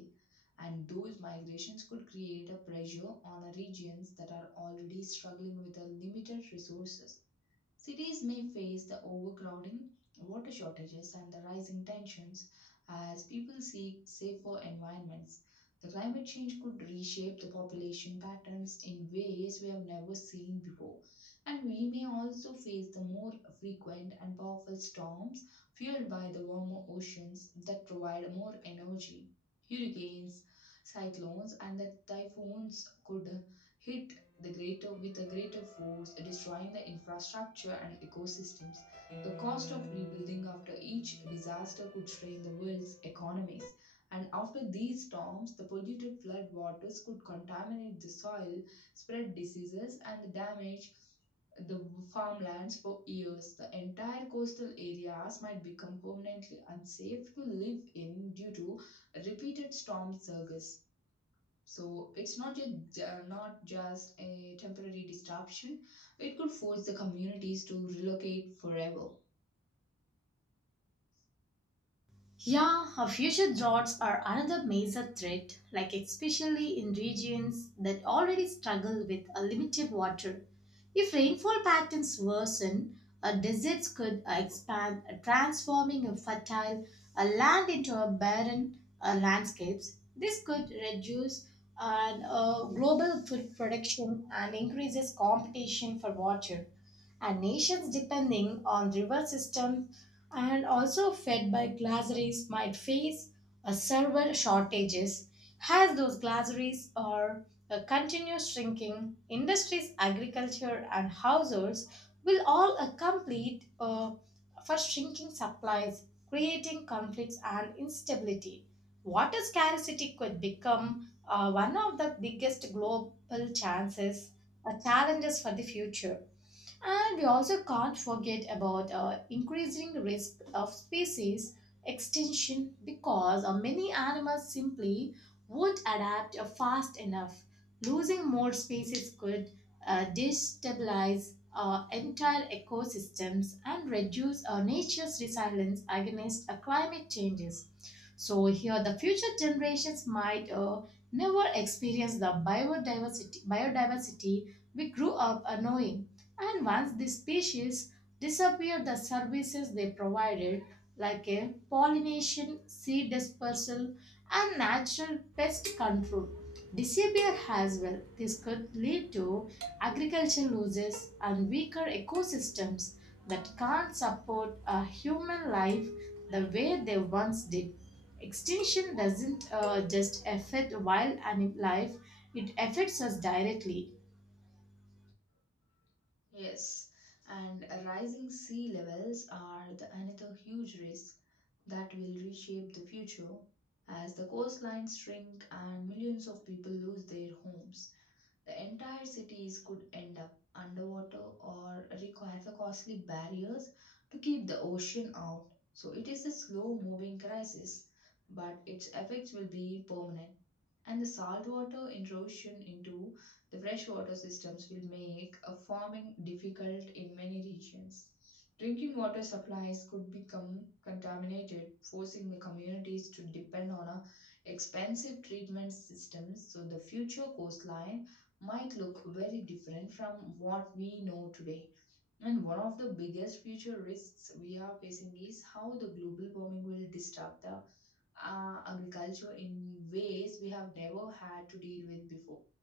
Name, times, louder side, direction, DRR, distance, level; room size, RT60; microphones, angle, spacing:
voice 1, 0.0-7.2 7.8-9.9 10.1-23.4 23.6-29.3 29.7-51.1 51.6-60.8 61.7-69.2 186.3-191.1 191.7-193.4 193.9-198.0 198.5-205.4 205.7-210.3 210.8-231.7 232.2-237.6 238.1-242.4, left 1 dB, 60° left, -1 dB, 0.7 m, -43 dB
sound 1, 34.1-43.7, left 1 dB, 25° left, 0.8 m, -53 dB
voice 2, 72.4-75.4 75.7-80.4 80.9-82.9 83.2-86.8 87.1-88.7 89.0-91.4 91.8-96.6 97.2-100.0 100.3-103.2 103.6-107.4 107.7-114.2 114.6-115.9 116.3-118.6 119.0-121.0 121.3-124.3 124.6-126.2 126.5-131.5 131.8-137.4 137.8-139.5 139.8-141.3 141.5-150.8 151.1-154.4 154.7-156.0 156.4-157.8 158.2-160.7 161.0-166.3 166.7-172.9 173.3-177.7 178.2-183.9, equal, ahead, 3 dB, 0.3 m, -33 dB
sound 2, 165.3-180.7, right 2 dB, 80° right, 0.5 m, -48 dB
2.5 x 2.2 x 2.4 m, 0.33 s
head